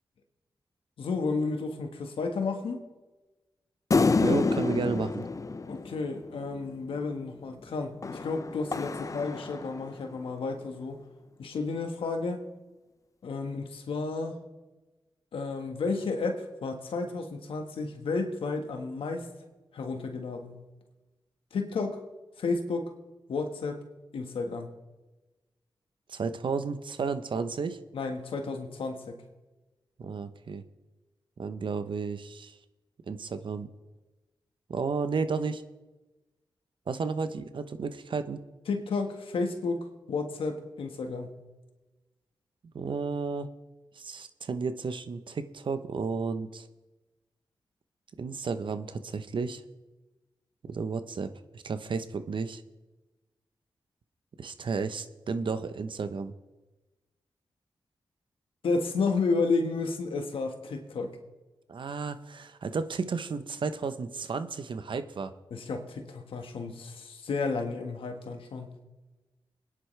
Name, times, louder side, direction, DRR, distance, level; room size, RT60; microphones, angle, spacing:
voice 1, 1.0-2.8 5.7-11.0 11.4-12.4 13.2-14.4 15.3-19.3 19.7-20.6 21.5-22.0 22.4-22.9 23.3-23.8 24.1-24.7 27.9-29.2 38.7-41.4 58.6-61.2 65.5-68.7, left 4 dB, 85° left, 4 dB, 1.6 m, -32 dB
sound 1, 3.9-6.6 8.0-10.1, left 4 dB, 35° left, 0.5 m, -28 dB
voice 2, 4.2-5.3 26.1-27.8 30.0-30.6 31.4-32.6 33.1-33.7 34.7-35.6 36.9-38.4 42.7-43.5 43.9-46.7 48.2-49.6 50.6-52.6 54.4-56.3 61.7-65.3, right 5 dB, 65° right, 11 dB, 0.9 m, -32 dB
22.0 x 9.9 x 3.3 m, 1.1 s
cardioid pair, 50°, 9 cm